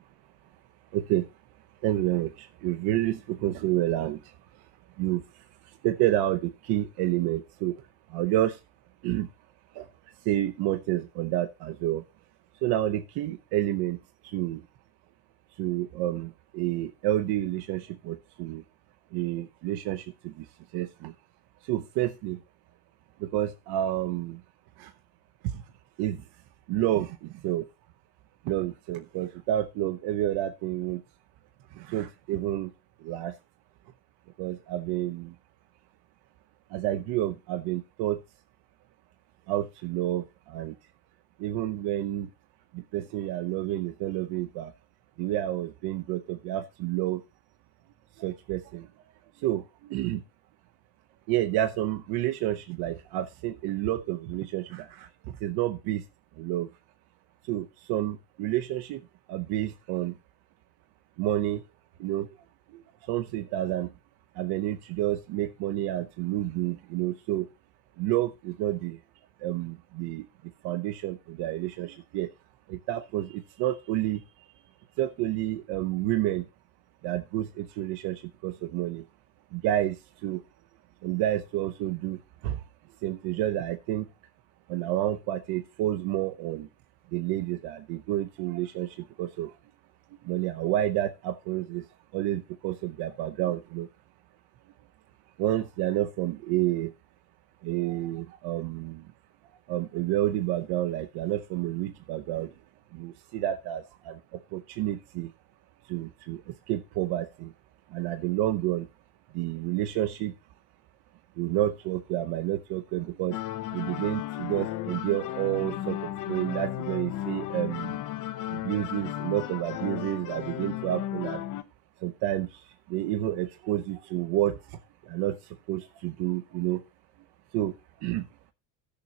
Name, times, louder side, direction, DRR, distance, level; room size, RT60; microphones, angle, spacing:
voice 1, 0.9-1.3 1.8-4.2 5.0-5.2 5.8-7.7 8.1-8.6 9.0-9.3 9.8-9.9 10.3-12.0 12.6-14.0 14.2-14.6 15.6-18.6 19.1-20.4 20.7-21.1 21.6-22.4 23.2-24.4 24.8-24.9 26.0-26.2 26.7-27.6 28.5-31.0 31.8-32.7 33.0-33.3 34.4-35.3 36.7-38.2 39.5-40.7 41.4-42.3 42.9-44.7 45.2-47.2 48.2-48.9 49.4-50.2 51.3-55.1 55.4-56.0 56.4-56.7 57.4-59.0 59.3-60.1 61.2-61.6 62.0-62.3 62.7-62.8 63.1-63.9 64.4-67.5 68.0-69.0 69.4-70.3 70.6-72.3 72.7-74.2 75.0-76.4 77.0-79.0 79.5-80.0 80.2-80.4 81.0-82.6 83.0-84.1 84.7-86.7 87.1-89.5 90.2-91.9 92.1-93.9 95.4-96.9 97.6-99.0 99.7-102.5 102.9-104.2 104.5-105.3 105.9-106.4 106.7-107.5 107.9-108.9 109.3-110.3 111.4-113.4 113.7-118.0 118.5-121.4 122.0-122.6 122.9-124.6 125.1-125.4 125.7-126.8 127.5-127.7 128.0-128.2, right 14 dB, 70° right, 9 dB, 0.9 m, -29 dB
sound 1, 113.3-121.6, left 13 dB, 50° left, 0.8 m, -34 dB
16.0 x 6.8 x 2.9 m, 0.27 s
cardioid pair, 175°, 41 cm